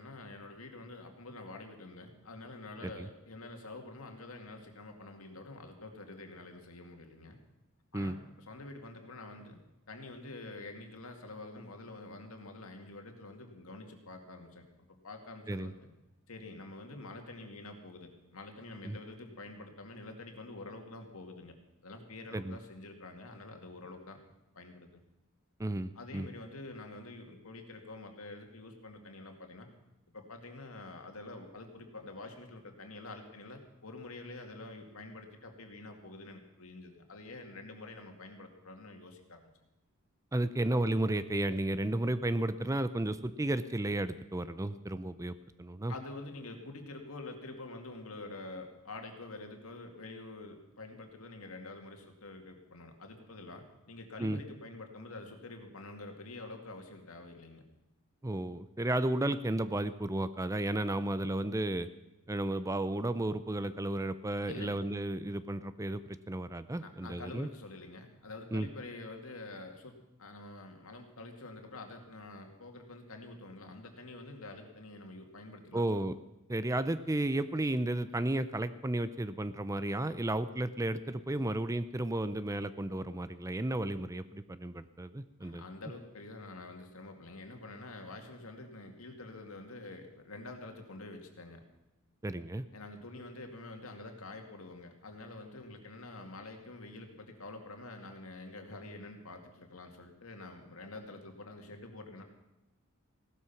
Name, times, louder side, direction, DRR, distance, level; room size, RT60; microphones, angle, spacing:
voice 1, 0.0-7.4 7.9-9.6 9.9-15.9 16.3-21.5 21.8-24.2 24.5-25.0 25.9-29.7 30.1-39.5 45.9-57.6 64.5-64.8 66.8-75.9 85.4-91.6 92.7-102.2, left 2 dB, 80° left, 4 dB, 2.3 m, -47 dB
voice 2, 25.6-26.3 40.3-45.9 54.2-54.4 58.2-61.9 62.3-67.5 68.5-68.7 75.7-76.2 76.5-85.6 92.2-92.7, right 1 dB, 15° right, 13 dB, 0.5 m, -33 dB
17.0 x 12.5 x 5.9 m, 0.98 s
head